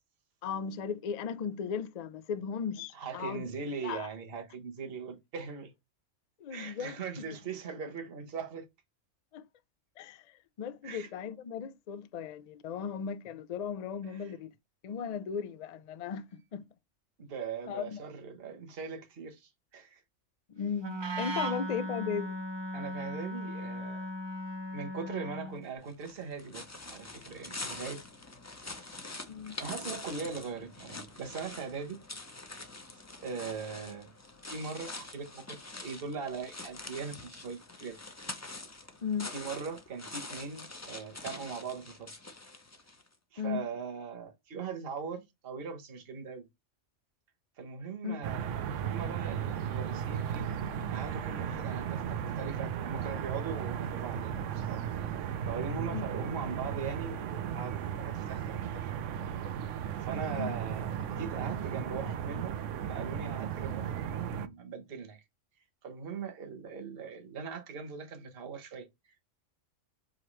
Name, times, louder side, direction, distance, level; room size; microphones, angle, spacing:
voice 1, 0.4-3.5 3.8-4.1 6.4-7.3 9.3-9.4 10.0-14.5 14.8-16.7 17.7-18.0 20.5-22.5 29.3-29.6 39.0-39.3 43.4-43.6 48.0-48.2 55.9-56.0 60.4-60.5, left 7 dB, 85° left, 0.3 m, -36 dB
voice 2, 2.9-5.7 6.5-8.7 10.8-11.1 14.1-14.3 17.2-20.0 21.4-21.5 22.7-24.1 24.7-28.0 28.5-28.9 29.6-32.0 33.2-34.1 34.4-38.0 39.3-42.2 43.3-46.5 47.6-48.4 48.8-50.5 50.9-55.2 55.5-58.9 60.0-62.6 62.8-65.2 65.8-68.9, right 5 dB, 50° right, 1.2 m, -40 dB
Wind instrument woodwind instrument, 20.8-25.6, equal, 35° right, 0.4 m, -37 dB
sound 1, 25.9-43.1, left 2 dB, 20° left, 0.4 m, -45 dB
sound 2, 48.2-64.5, right 8 dB, 80° right, 0.9 m, -35 dB
5.1 x 2.9 x 3.1 m
omnidirectional pair, 1.3 m